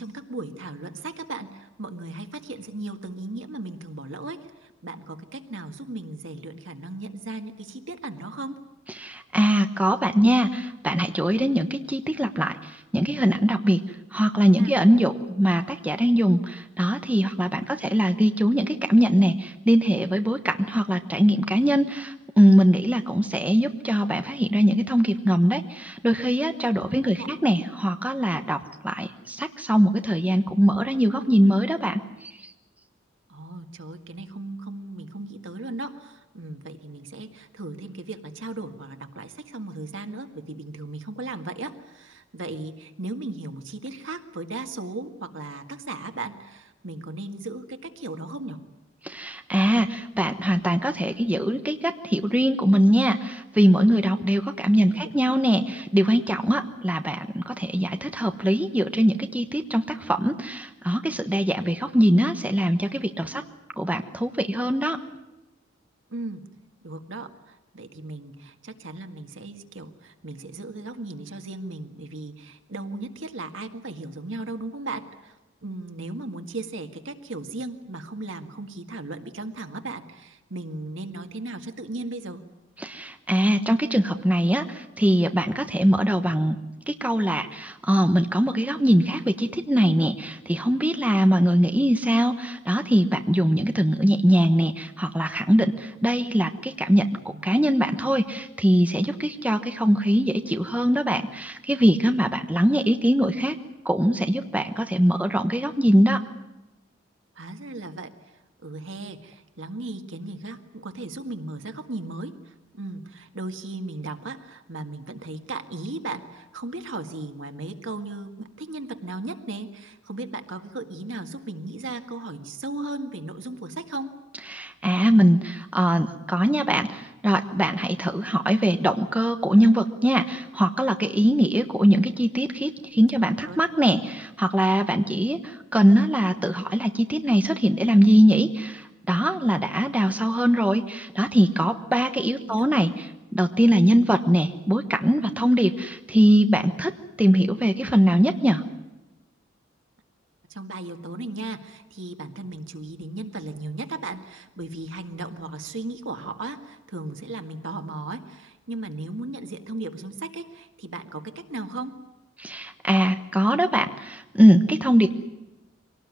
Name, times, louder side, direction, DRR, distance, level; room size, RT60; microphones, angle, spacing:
voice 1, 0.0-8.6 14.5-14.7 17.5-17.7 21.5-21.6 27.2-27.3 33.3-48.6 54.8-55.4 55.7-55.9 57.8-58.0 63.3-63.4 66.1-66.4 66.8-75.3 75.6-82.4 97.3-97.4 98.0-98.1 107.4-108.1 108.6-112.3 112.7-124.1 133.4-133.6 142.4-142.7 150.5-161.9, right 2 dB, 90° right, 7 dB, 1.9 m, -36 dB
voice 2, 9.0-12.5 12.9-13.8 14.1-28.6 28.8-32.3 49.0-63.4 63.8-65.0 82.8-86.6 86.9-97.1 97.4-103.6 103.8-106.2 124.5-138.8 139.1-142.9 143.3-146.9 147.2-148.6 162.4-165.1, equal, 10° right, 6 dB, 1.2 m, -21 dB
25.0 x 18.5 x 9.7 m, 1.0 s
head